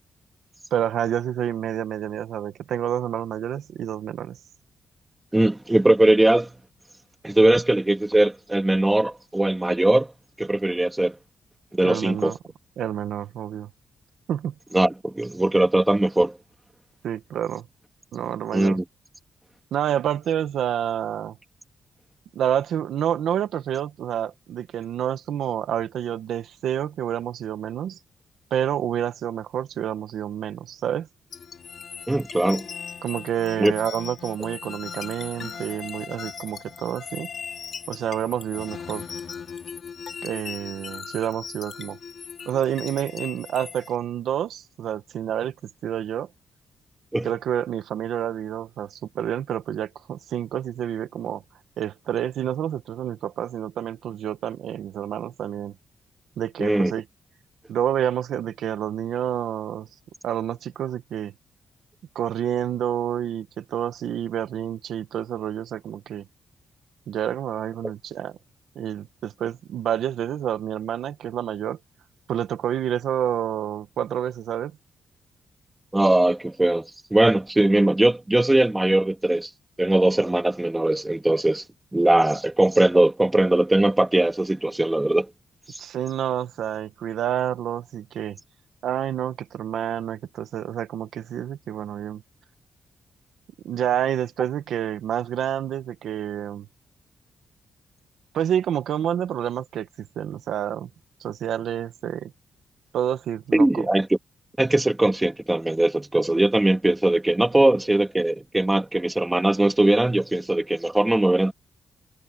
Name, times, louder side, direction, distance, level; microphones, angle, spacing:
voice 1, 0.7-4.4 11.8-12.4 12.8-13.7 14.3-14.5 17.0-17.7 18.1-18.8 19.7-21.4 22.3-28.0 28.5-31.1 33.0-37.3 37.9-39.0 40.2-42.0 42.4-45.5 45.8-46.3 47.2-51.4 51.8-55.7 56.4-57.0 57.7-59.9 60.2-61.3 62.1-66.2 67.1-68.4 68.7-71.8 72.3-74.8 85.8-88.4 88.8-92.2 93.6-96.7 98.3-100.9 101.2-102.3 102.9-103.9, right 10 dB, 85° right, 1.5 m, -28 dB
voice 2, 5.3-6.5 7.2-10.1 10.4-11.1 11.7-12.3 14.7-16.3 18.5-18.8 32.1-32.7 33.6-33.7 47.1-47.3 56.6-56.9 75.9-79.5 79.8-81.6 81.9-85.3 103.5-104.1 104.6-111.5, right 1 dB, 10° right, 2.7 m, -20 dB
sound 1, 31.3-44.0, left 6 dB, 55° left, 3.1 m, -38 dB
cardioid pair, 115°, 0 cm